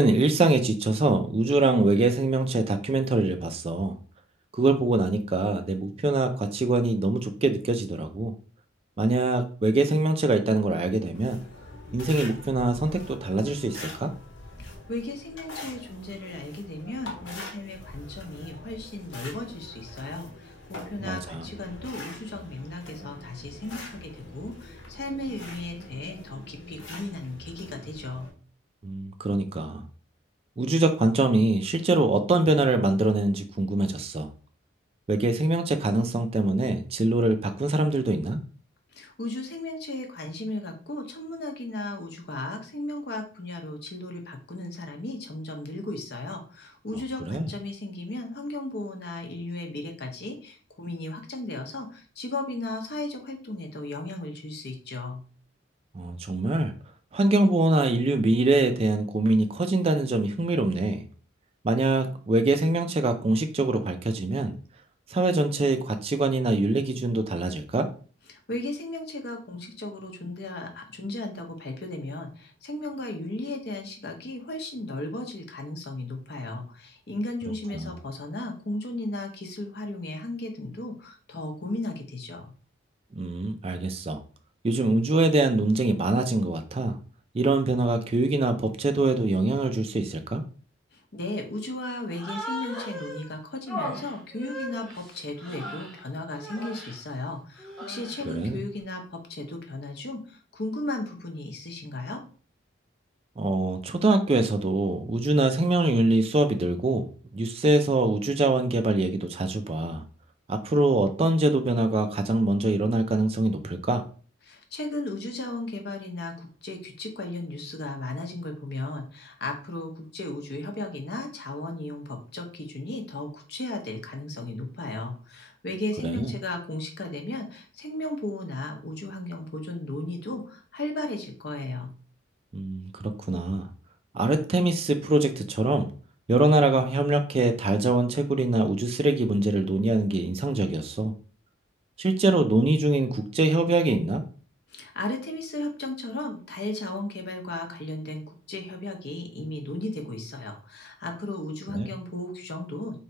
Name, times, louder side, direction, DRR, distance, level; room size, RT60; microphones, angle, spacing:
voice 1, 0.0-4.0 4.5-8.3 9.0-11.4 11.9-14.1 21.0-21.5 28.8-29.8 30.6-34.3 35.1-38.4 47.3-47.5 55.9-56.7 57.1-61.0 61.6-64.5 65.1-67.9 77.7-77.9 83.2-84.2 84.6-86.9 87.3-90.4 98.3-98.6 103.4-107.1 107.3-110.0 110.5-114.0 126.0-126.3 132.5-133.7 134.1-135.9 136.3-141.1 142.0-144.2 151.7-151.9, right 2 dB, 30° right, 8 dB, 0.3 m, -24 dB
sound 1, 11.1-28.3, left 2 dB, 70° left, 1.1 m, -43 dB
voice 2, 14.6-28.3 38.9-55.2 68.3-82.5 90.9-102.2 114.4-131.9 144.7-153.0, left 2 dB, 55° left, 3 dB, 0.8 m, -35 dB
Human voice, 92.1-93.3 93.7-96.0 96.4-97.0 97.6-98.3, equal, ahead, 0.8 m, -37 dB
3.2 x 2.7 x 4.4 m, 0.40 s
head